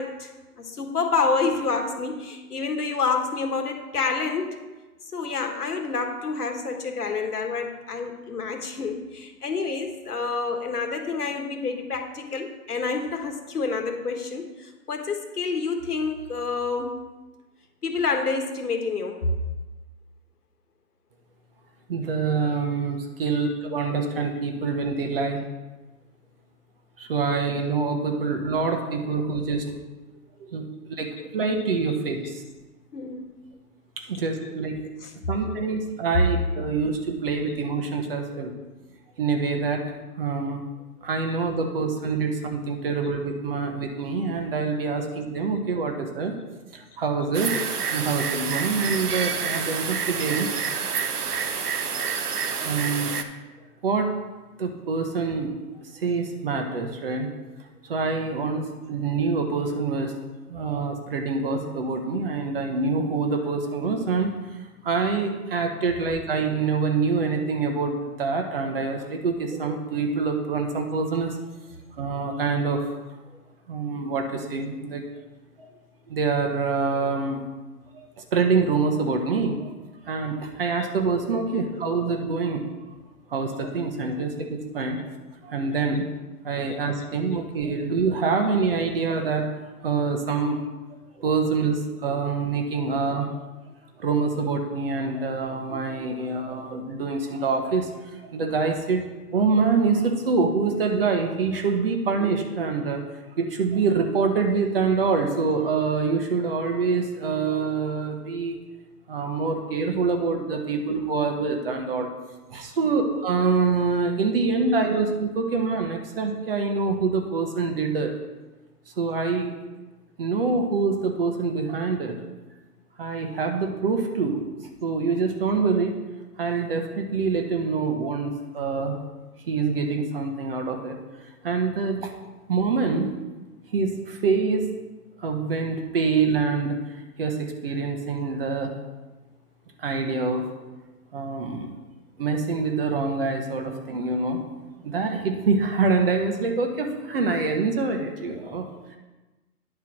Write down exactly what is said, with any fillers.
a superpower if you ask me. Even though you asked me about a talent, so yeah, I would love to have such a talent that what I imagine. Anyways, uh, another thing I would be very practical, and I would ask you another question. What's a skill you think uh, people underestimate in you? The um, skill to understand people when they lie. So I know a people, lot of people who just like lie to your face. Just like sometimes I uh, used to play with emotions as well, in a way that um, I know the person did something terrible with my with me, and I'll be asking them, okay, what is that? How is it? And how is it going? And uh, at the end of the day, um, what the person says matters, right? So I once knew a person was uh, spreading gossip about me, and I knew who the person was, and I acted like I never knew anything about that, and I was like, okay, some people, when some person is uh, kind of um, what to say, like they are um, spreading rumors about me, and I asked the person, okay, how is it going, how's the things, and just like it's fine. And then I asked him, okay, do you have any idea that uh, some person is uh, making uh, rumors about me and uh, my uh, doings in the office? The guy said, oh man, is it so? Who is that guy? He should be punished, and uh, it should be reported with and all. So uh, you should always uh, be uh, more careful about the people who are with and all. So uh, in the end, I was like, okay, man, exactly, I know who the person did it. So I know who is the person behind it. I have the proof too. So you just don't worry. I'll definitely let him know once uh, he is getting something out of it. And the moment his face uh, went pale and he was experiencing the idea of um, messing with the wrong guy sort of thing, you know, that hit me hard, and I was like, okay, fine, I enjoy it, you know.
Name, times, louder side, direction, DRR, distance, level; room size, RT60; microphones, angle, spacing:
voice 1, 0.0-4.6 5.1-17.1 17.8-19.3 22.3-22.4 23.4-23.5 23.9-24.0 27.4-27.5 31.1-31.3 31.5-31.6 31.9-32.0 32.2-32.4 32.9-33.3 34.4-34.5 35.0-35.1 35.5-35.7 36.2-36.3 37.4-37.6 39.8-39.9 41.3-41.4 43.0-43.2 45.0-45.2 46.4-46.5 47.2-47.6 48.3-48.4 80.8-80.9 81.5-81.6 85.7-85.8 86.7-86.8 87.3-87.4 87.7-87.8 96.4-96.5 112.1-112.2 114.7-115.0 140.4-140.5 144.3-144.4, left 4 dB, 70° left, 5 dB, 1.6 m, -29 dB
voice 2, 21.9-25.4 27.0-29.8 30.4-32.4 34.1-34.8 35.3-38.5 39.2-40.6 41.0-46.4 46.7-47.6 47.8-50.5 52.6-53.1 53.8-54.1 54.6-55.5 55.9-57.3 57.8-60.1 60.5-64.4 64.8-71.3 72.0-72.9 73.7-75.0 75.6-75.7 76.1-77.4 78.2-79.7 80.0-82.6 83.3-85.1 85.4-86.1 86.4-89.5 89.8-90.6 91.2-93.3 94.0-99.0 99.3-108.6 109.1-112.1 112.5-118.1 119.0-119.5 120.2-122.1 123.0-124.4 124.8-126.0 126.4-129.0 129.5-131.0 131.4-132.1 132.5-133.1 133.7-134.7 135.2-136.8 137.2-138.7 139.8-140.5 141.1-141.8 142.2-144.4 144.8-149.0, right 4 dB, 35° right, 4 dB, 1.1 m, -25 dB
sound 1, 47.3-53.2, right 6 dB, 70° right, 1.0 m, -28 dB
9.9 x 4.6 x 5.9 m, 1.1 s
figure-of-eight pair, 145°, 47 cm